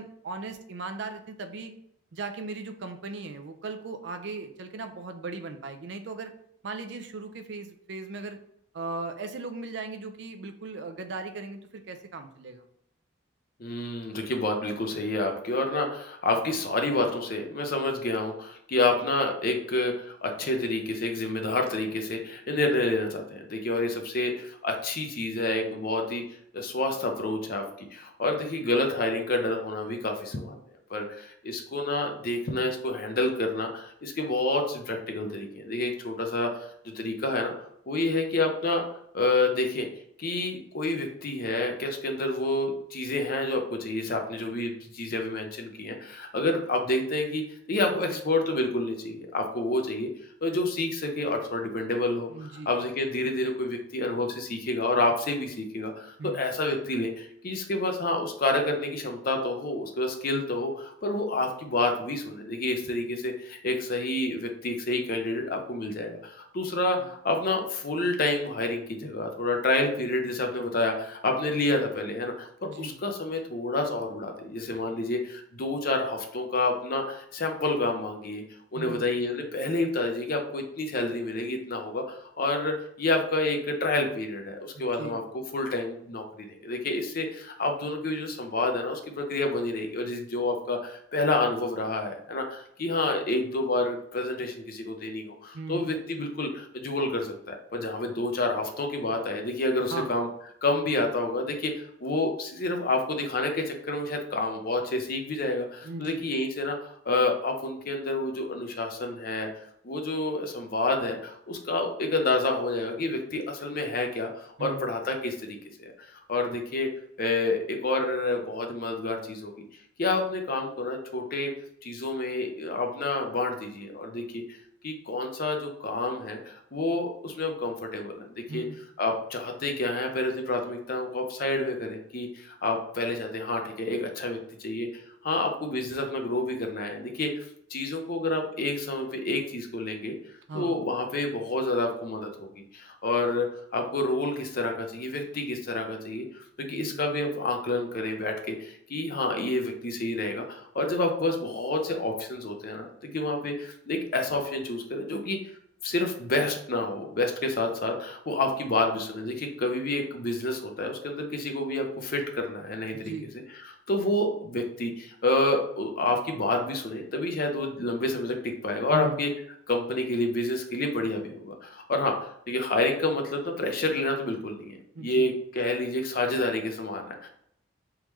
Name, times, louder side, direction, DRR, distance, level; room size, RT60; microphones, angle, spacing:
voice 1, 0.0-1.7 2.1-6.3 6.6-8.4 8.7-12.6 48.1-48.2 52.3-52.7 56.2-56.4 67.0-67.1 72.6-73.0 78.7-79.0 84.7-85.2 95.5-95.9 99.9-100.1 105.8-106.3 114.6-114.9 128.5-128.8 140.5-140.8 146.7-147.0 162.9-163.3 168.9-169.2 174.9-175.3, right 3 dB, 65° right, 7 dB, 0.4 m, -37 dB
voice 2, 13.6-26.2 26.5-27.6 27.9-30.6 30.9-37.5 37.9-38.8 39.1-39.9 40.2-47.4 47.7-50.1 50.4-72.5 72.8-78.4 78.7-85.2 85.5-100.3 100.6-106.8 107.1-109.5 109.8-115.9 116.3-116.9 117.2-119.5 120.0-121.5 121.8-124.6 124.8-128.6 129.0-134.9 135.2-140.2 140.5-143.5 143.7-155.4 155.8-163.1 163.6-169.3 169.7-177.3, left 2 dB, 50° left, 4 dB, 0.6 m, -29 dB
3.6 x 3.0 x 3.0 m, 0.69 s
head